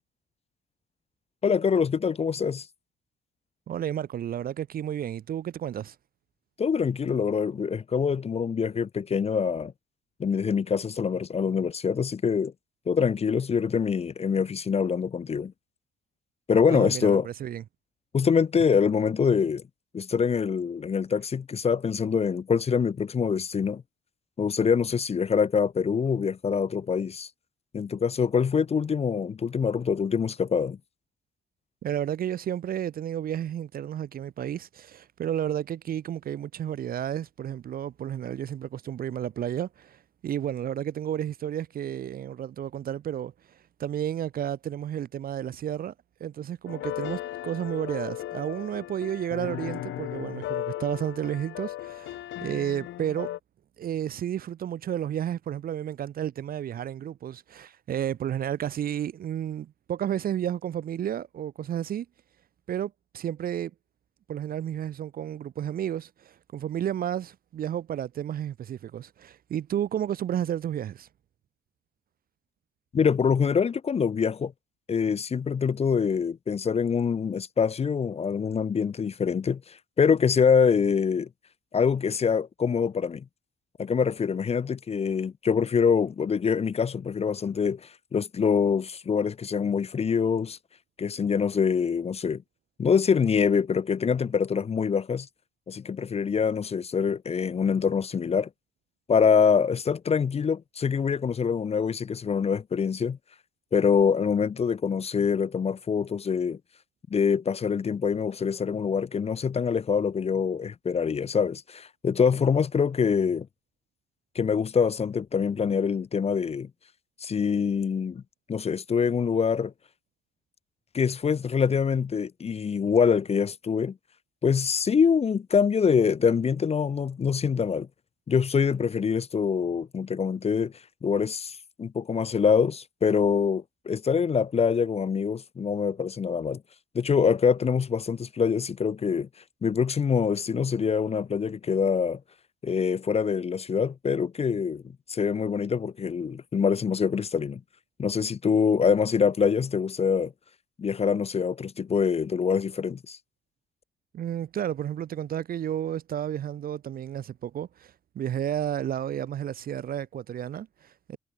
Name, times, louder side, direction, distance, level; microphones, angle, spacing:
voice 1, 1.4-2.7 6.6-9.7 10.2-12.5 12.9-15.5 16.5-17.3 18.1-19.6 19.9-23.8 24.4-27.3 27.7-30.8 72.9-74.5 74.9-81.3 81.7-83.2 83.8-90.6 91.0-92.4 92.8-95.3 95.7-98.5 99.1-103.2 103.7-106.6 107.1-113.5 114.4-116.7 117.2-118.2 118.5-119.7 120.9-124.0 124.4-127.9 128.3-130.7 131.0-136.6 136.9-139.3 139.6-142.2 142.6-144.8 145.1-147.6 148.0-150.3 150.8-153.2, left 6 dB, 30° left, 0.5 m, -25 dB
voice 2, 3.7-6.0 16.7-17.6 31.8-45.9 46.2-53.3 53.8-62.1 62.7-63.7 64.3-71.1 154.1-161.2, right 10 dB, 50° right, 0.5 m, -32 dB
sound 1, 46.7-53.4, left 14 dB, 75° left, 0.8 m, -36 dB
cardioid pair, 90°, 20 cm